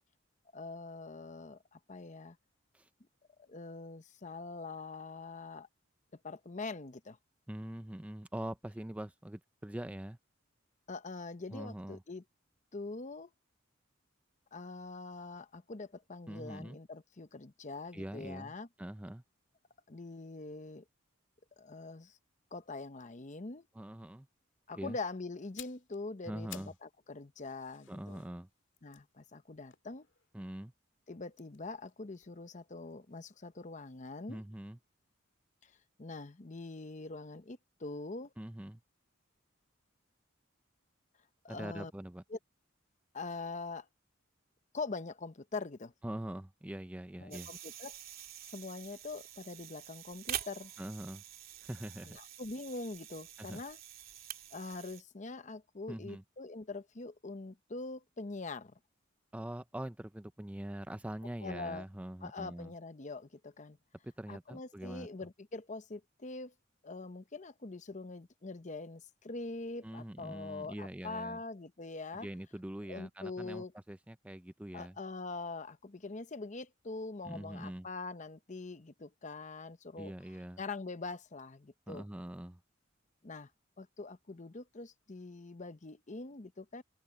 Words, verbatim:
Eee, apa ya, eee, salah departemen gitu. Mmm, mhm. Oh, pas ini, pas lagi kerja ya? Heeh, jadi Heeh waktu heeh. itu eee, aku dapat Mhm panggilan mhm. interview kerja Iya gitu iya. ya, Heeh heeh. di, eee, s kota yang lain. Heeh heeh. Aku Iya. udah ambil izin tuh dari Heeh heeh. tempat aku kerja Heeh gitu. heeh. Nah, pas aku dateng Mhm. tiba-tiba aku disuruh satu masuk satu ruangan Mhm. nah, di ruangan itu Mhm. Ada ada Eee, apa nih, Mbak? it eee, kok banyak komputer gitu. Heeh heeh. Iya iya iya Banyak iya. komputer, semuanya itu pada di belakang komputer. Heeh heeh. Nah, aku bingung gitu karena, eee, harusnya aku Mhm. itu interview untuk penyiar. Oh oh, interview untuk penyiar, asalnya ya? Heeh, Heeh heeh, heeh. penyiar radio gitu kan. Tapi Aku ternyata bagaimana masih tuh? berpikir positif, eee, mungkin aku disuruh nge ngerjain skrip Mmm, atau mhm. Iya iya apa iya. gitu ya, Ngerjain itu dulu ya, karena kan emang untuk prosesnya kayak gitu ya? heeh, aku pikirnya sih begitu, mau Mhm ngomong apa mhm. nanti gitu kan, suruh Iya iya. ngarang bebaslah Heeh gitu. heeh heeh. Nah, waktu aku duduk terus dibagiin gitu kan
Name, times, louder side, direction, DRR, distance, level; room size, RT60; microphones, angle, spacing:
voice 1, 0.5-2.4 3.4-5.7 6.2-7.2 10.9-12.2 12.7-13.3 14.5-18.7 19.9-20.8 21.6-22.2 22.5-23.7 24.7-28.2 28.8-30.1 31.1-34.4 35.6-35.7 36.0-38.3 41.4-41.9 42.3-42.4 43.1-43.9 44.7-45.9 47.2-48.0 48.5-50.7 52.1-53.8 54.5-58.8 61.4-61.8 62.2-63.8 64.3-66.5 66.8-72.3 72.9-73.7 74.7-80.1 80.6-82.0 83.2-83.5 83.8-86.8, left 3 dB, 40° left, 0.8 m, -43 dB
voice 2, 7.5-10.2 11.5-12.0 16.3-16.8 17.9-18.5 18.8-19.2 23.7-24.3 24.8-25.0 26.3-26.7 27.9-28.5 30.3-30.7 34.3-34.8 38.4-38.8 41.5-42.2 46.0-47.5 50.8-51.2 51.6-52.2 53.4-53.6 55.9-56.2 59.3-62.7 64.0-65.1 69.8-71.4 72.1-75.0 77.2-77.9 80.0-80.6 81.9-82.6, right 1 dB, 5° right, 0.4 m, -43 dB
sound 1, 25.4-26.9 27.2-30.5 31.3-33.3 33.6-33.8, left 13 dB, 65° left, 1.9 m, -55 dB
sound 2, 47.3-55.0, right 10 dB, 45° right, 2.8 m, -46 dB
open air
head